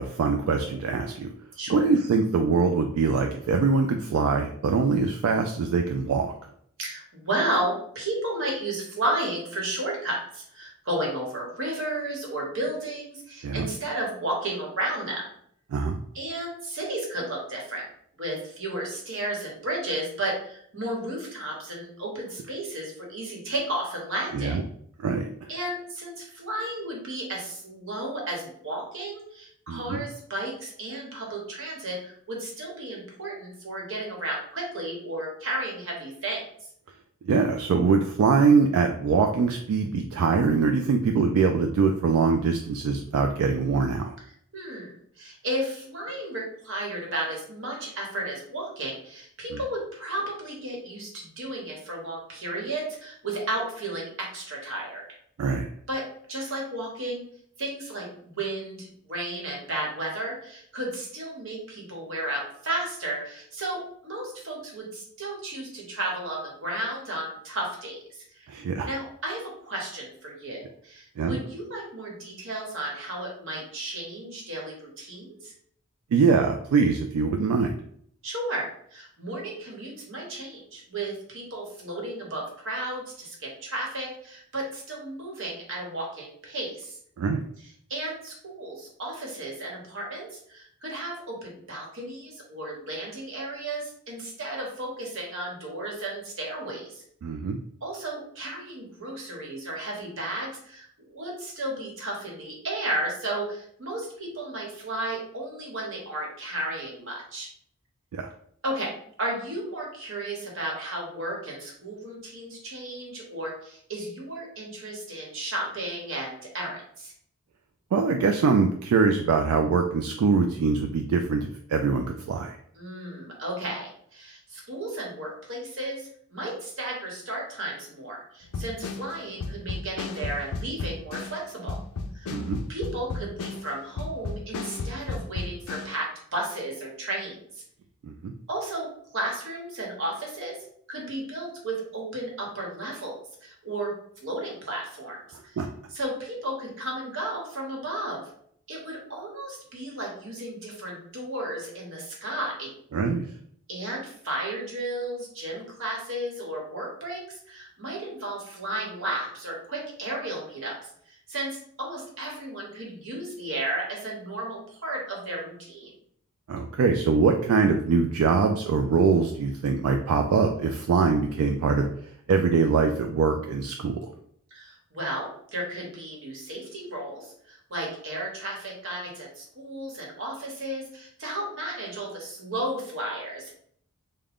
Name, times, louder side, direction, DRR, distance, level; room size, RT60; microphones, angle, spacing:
voice 1, 0.0-1.3 1.7-6.3 13.4-13.7 15.7-16.0 24.3-24.6 25.0-25.5 29.7-30.0 37.2-44.1 49.5-49.6 55.4-55.7 68.5-68.9 71.2-71.4 76.1-77.8 87.2-87.4 97.2-97.6 108.1-108.3 117.9-122.6 132.3-132.6 138.1-138.3 145.6-145.7 152.9-153.2 166.5-171.9 172.3-174.0, right 5 dB, 80° right, 4 dB, 0.3 m, -23 dB
voice 2, 1.5-1.9 6.8-15.3 16.1-17.9 18.2-24.6 25.5-36.4 44.5-55.0 55.4-55.5 55.9-56.0 56.3-57.2 57.6-68.5 68.8-75.5 78.2-87.0 87.9-97.0 97.8-107.5 108.6-117.1 122.7-131.8 132.1-132.3 132.7-137.6 138.5-138.9 139.1-140.6 140.9-145.6 145.9-148.2 148.7-152.7 153.7-165.9 174.5-183.6, right 1 dB, 60° right, -1 dB, 1.1 m, -33 dB
simple drum loop, 128.4-136.0, left 3 dB, 85° left, 0.4 m, -34 dB
3.6 x 2.2 x 3.4 m, 0.64 s
head